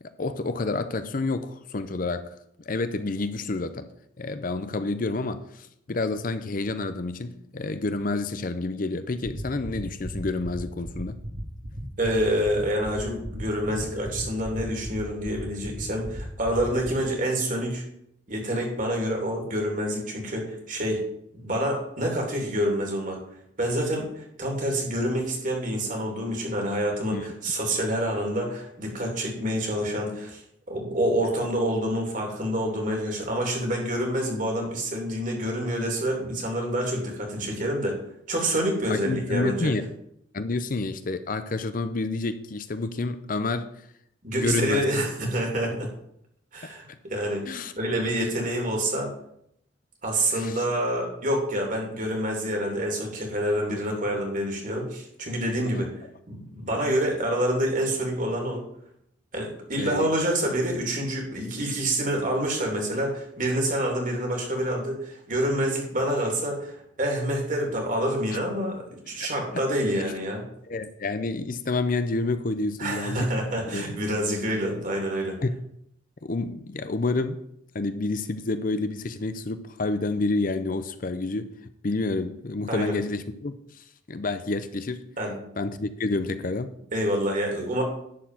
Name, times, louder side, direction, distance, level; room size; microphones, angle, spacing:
voice 1, 0.0-3.9 4.2-11.2 27.1-27.3 38.9-39.8 40.3-43.7 44.3-44.8 46.6-47.0 47.5-47.7 50.3-50.6 55.7-55.8 56.9-57.0 59.8-60.1 68.3-68.4 70.7-73.3 73.7-74.1 75.4-75.5 76.2-77.5 77.7-81.5 81.8-85.1 85.6-86.7, left 3 dB, 45° left, 0.6 m, -29 dB
sound 1, 9.2-16.9, equal, 70° right, 2.6 m, -34 dB
voice 2, 12.0-17.8 18.3-21.0 21.3-23.2 23.6-30.4 30.7-38.0 38.3-39.7 44.2-45.9 46.5-46.8 47.1-49.1 50.0-55.9 56.3-58.6 59.3-70.4 72.8-75.4 82.7-83.0 85.2-85.4 86.9-87.8, right 1 dB, 45° right, 3.0 m, -27 dB
11.0 x 4.7 x 7.6 m
head